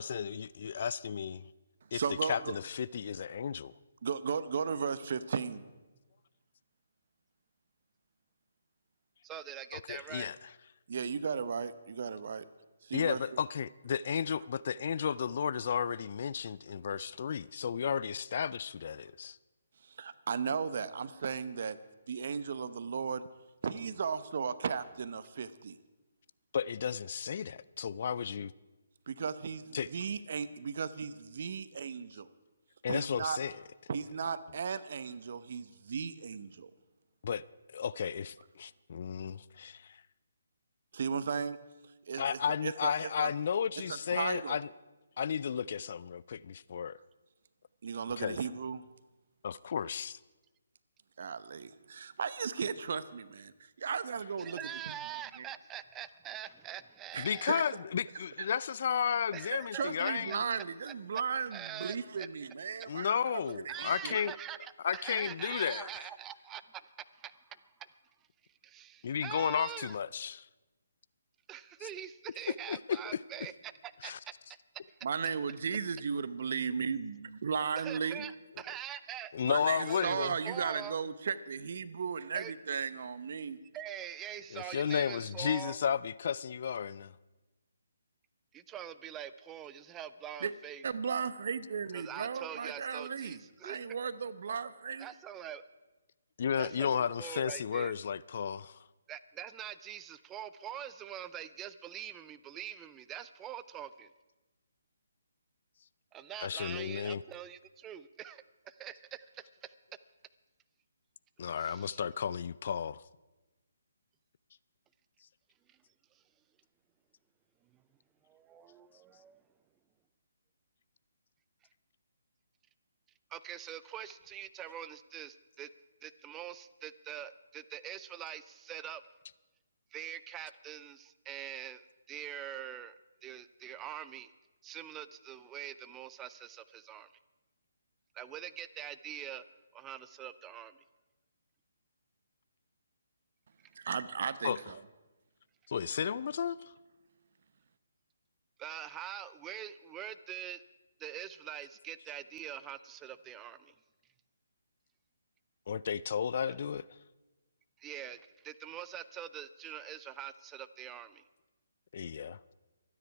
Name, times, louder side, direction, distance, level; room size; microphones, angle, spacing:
voice 1, 0.0-1.4 1.9-2.0 2.3-3.7 9.7-10.4 12.9-19.4 26.5-28.5 29.7-29.9 32.8-33.5 37.2-37.4 37.7-40.0 42.2-44.7 45.2-47.0 48.2-48.4 49.4-50.2 57.2-60.4 62.9-64.3 64.8-65.9 69.0-70.5 72.7-73.0 74.0-74.2 79.3-80.4 84.5-87.1 96.4-98.8 106.4-107.2 111.4-113.0 144.4-144.6 145.7-146.7 155.7-156.8 161.9-162.4, left 7 dB, 50° left, 0.4 m, -33 dB
voice 2, 1.9-2.6 4.0-5.6 10.9-12.4 12.8-13.2 19.8-21.8 22.1-23.2 23.6-25.8 29.1-32.3 32.9-33.4 33.9-36.7 40.9-41.6 42.1-43.3 43.8-44.6 47.8-48.8 51.2-54.7 55.4-55.5 57.1-57.6 59.5-64.2 75.0-78.2 79.4-83.6 90.4-90.5 90.8-95.1 143.7-144.8, right 6 dB, 55° right, 0.8 m, -36 dB
voice 3, 9.2-10.3 54.4-57.8 59.3-60.6 61.5-62.3 63.7-67.9 68.6-70.0 71.5-74.3 77.8-79.3 79.8-81.0 82.3-82.5 83.7-85.8 88.5-90.8 91.9-93.8 95.0-95.6 96.6-97.9 99.1-104.1 106.1-109.7 111.6-112.0 115.7-115.8 117.7-117.8 118.2-119.4 123.3-125.7 126.0-129.0 129.9-133.0 133.2-134.3 134.6-137.1 138.1-139.4 139.7-140.8 148.6-150.6 151.0-153.7 156.5-156.6 157.8-161.2, right 10 dB, 15° right, 0.5 m, -44 dB
25.0 x 9.8 x 4.7 m
figure-of-eight pair, 145°, 0 cm